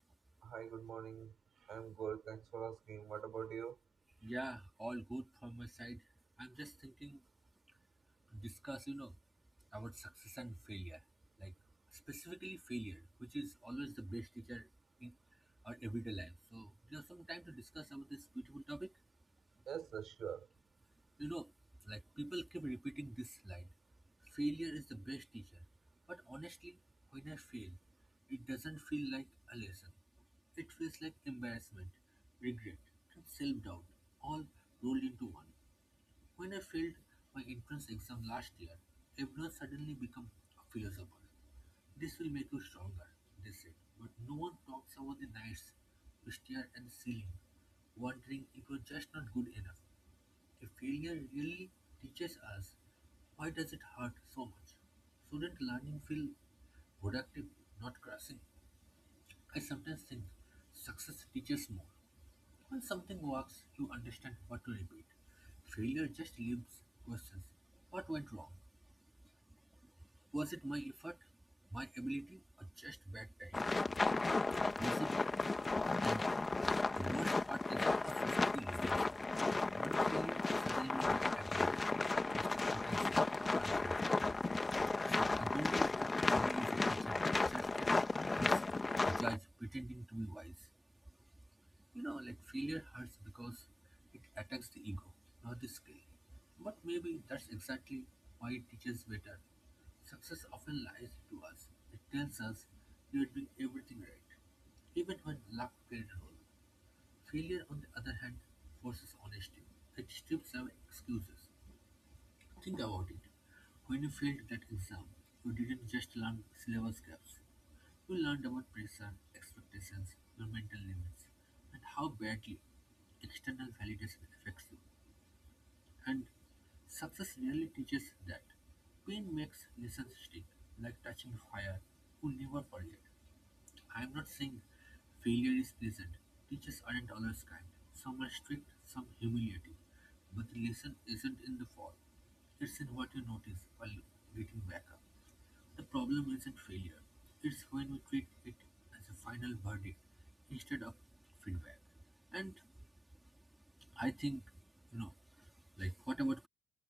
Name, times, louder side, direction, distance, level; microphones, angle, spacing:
voice 1, 0.4-1.3 1.6-3.8 19.7-20.5, right 8 dB, 60° right, 4.8 m, -45 dB
voice 2, 4.2-6.1 6.4-7.2 7.7-7.8 8.3-9.2 9.7-11.0 11.4-11.5 11.9-14.7 15.0-18.9 21.2-21.5 21.8-23.7 24.2-25.7 26.1-26.8 27.1-27.8 28.3-29.9 30.6-31.9 32.4-32.8 33.1-33.8 34.2-35.5 36.4-37.0 37.3-38.8 39.1-40.3 40.7-41.3 42.0-45.7 46.2-47.4 48.0-49.7 50.1-50.2 50.6-51.7 52.0-52.8 53.3-54.8 55.2-56.4 56.6-58.4 58.8-62.2 62.5-71.3 71.6-73.8 74.7-75.6 76.0-76.3 76.7-79.2 79.7-84.0 84.5-84.6 84.9-106.6 106.9-122.8 123.0-125.6 125.8-156.5, right 1 dB, 10° right, 3.4 m, -46 dB
sound 1, 73.5-89.4, left 3 dB, 25° left, 1.5 m, -34 dB
cardioid pair, 90°, 0 cm